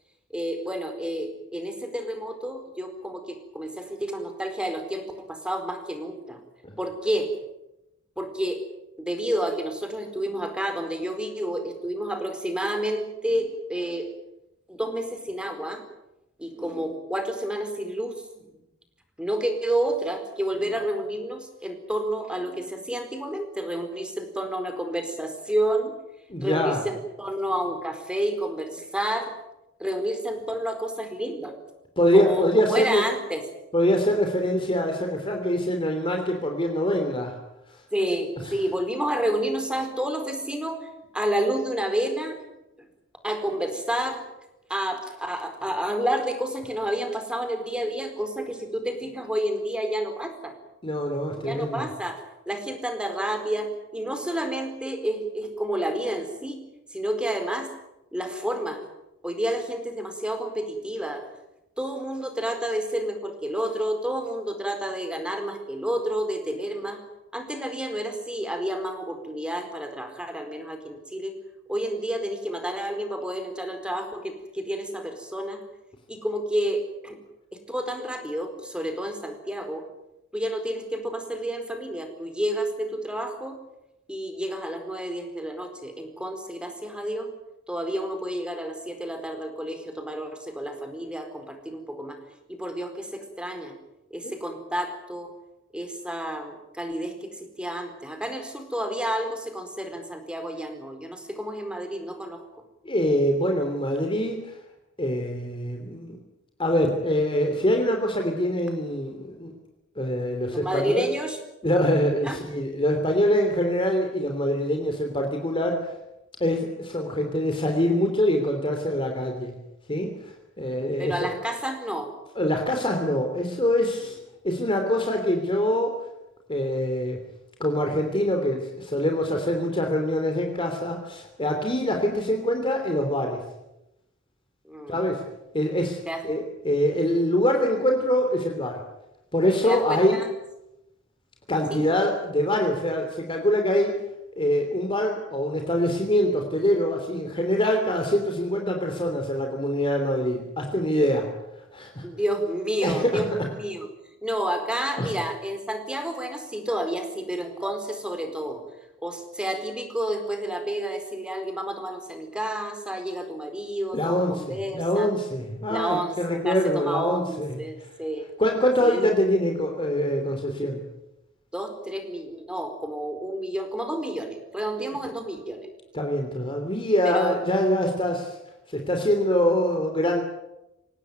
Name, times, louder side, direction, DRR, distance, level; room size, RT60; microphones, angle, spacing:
voice 1, 0.3-6.4 6.8-7.3 8.2-8.6 9.0-14.1 14.7-15.8 16.4-18.1 19.2-25.9 26.4-29.3 29.8-31.6 32.1-33.4 37.9-42.5 43.2-44.2 44.7-50.5 51.4-56.6 56.9-57.7 58.1-58.8 59.2-61.3 61.8-67.0 67.3-71.3 71.7-75.6 76.1-77.2 77.5-79.8 80.3-83.6 84.1-87.3 87.7-92.2 92.5-93.7 94.1-95.3 95.7-102.4 110.5-111.4 112.2-112.4 121.0-122.1 134.6-135.0 136.1-136.2 139.6-140.3 141.7-141.9 152.0-153.9 154.2-158.6 159.0-165.1 165.7-168.3 168.8-169.1 171.5-175.7 177.0-177.3, right 1 dB, 5° right, 6 dB, 4.5 m, -30 dB
voice 2, 26.3-26.8 32.0-33.0 33.7-37.4 50.8-51.8 94.2-94.3 102.8-104.5 105.0-106.2 106.6-109.5 110.0-111.0 111.6-115.8 116.4-119.6 119.9-120.1 120.6-121.4 122.3-124.2 124.4-125.9 126.5-127.2 127.6-133.4 134.9-135.2 135.5-136.0 136.2-138.8 139.3-140.2 141.5-143.9 144.4-151.3 151.7-152.0 152.8-153.2 155.0-155.1 163.9-167.6 168.4-170.8 175.9-178.3 178.7-180.2, left 1 dB, 25° left, 4 dB, 3.2 m, -24 dB
26.0 x 18.0 x 9.4 m, 0.90 s
head